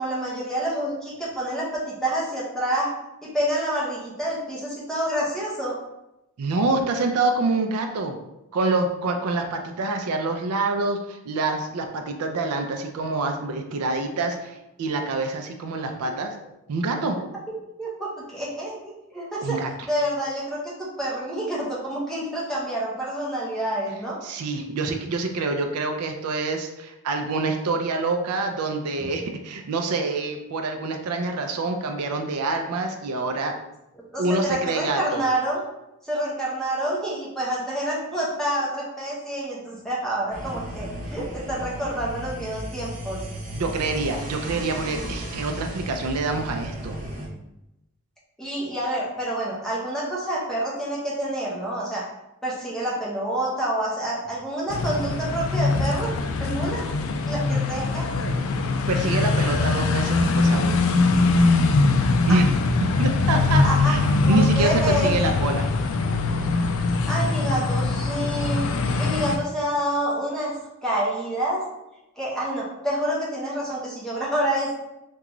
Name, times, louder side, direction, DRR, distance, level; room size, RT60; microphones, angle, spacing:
voice 1, 0.0-2.9 3.2-5.8 17.8-19.6 19.9-24.2 34.1-35.6 36.0-43.3 48.4-52.0 52.4-56.1 56.4-56.8 57.3-58.1 62.3-62.4 63.6-65.3 67.1-68.7 69.0-70.5 70.8-71.6 72.2-74.7, right 1 dB, ahead, -6 dB, 0.7 m, -28 dB
voice 2, 6.4-8.2 8.5-16.4 16.7-17.2 19.4-19.7 24.2-33.5 34.2-35.2 43.5-47.0 58.9-60.9 62.3-62.5 62.8-65.7, right 3 dB, 85° right, 4 dB, 0.4 m, -26 dB
sound 1, 40.3-47.3, right 1 dB, 35° right, 0.7 m, -35 dB
sound 2, 54.7-69.4, left 3 dB, 65° left, 0.3 m, -22 dB
3.7 x 2.3 x 3.0 m, 0.92 s
head